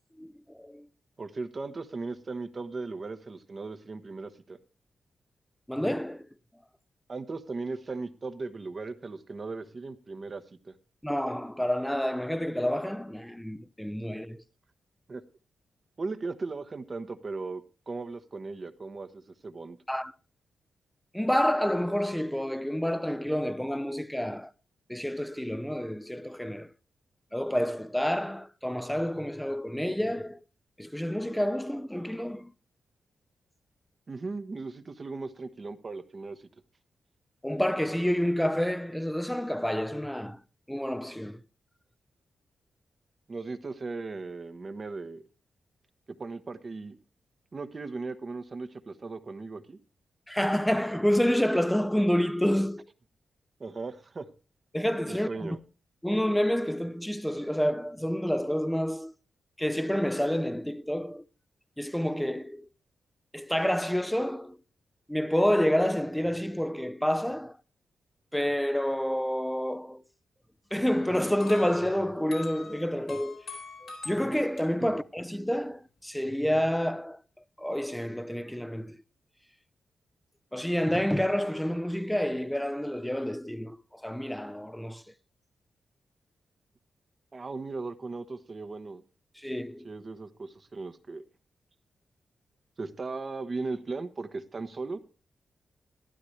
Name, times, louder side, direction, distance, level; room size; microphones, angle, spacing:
voice 1, 0.2-0.9 5.7-6.3 11.0-14.4 19.9-20.1 21.1-24.5 24.9-26.7 27.3-30.4 30.8-32.5 37.4-40.4 40.7-41.4 50.3-52.8 54.7-55.6 56.0-59.1 59.6-61.2 61.8-62.7 63.3-64.6 65.1-67.6 68.3-70.0 70.7-73.5 73.8-77.2 77.6-79.0 80.5-85.0 89.4-89.9, equal, 5° left, 0.7 m, -28 dB
voice 2, 1.2-4.6 7.1-10.7 15.1-15.2 16.0-19.8 34.1-36.4 43.3-45.2 46.1-47.0 47.5-49.8 53.6-54.3 55.1-55.6 74.8-74.9 87.3-89.0 89.8-91.2 92.8-95.0, right 3 dB, 45° right, 1.1 m, -37 dB
sound 1, 70.9-74.6, left 3 dB, 80° left, 4.4 m, -44 dB
12.5 x 11.5 x 3.2 m
supercardioid pair, 45°, 0 cm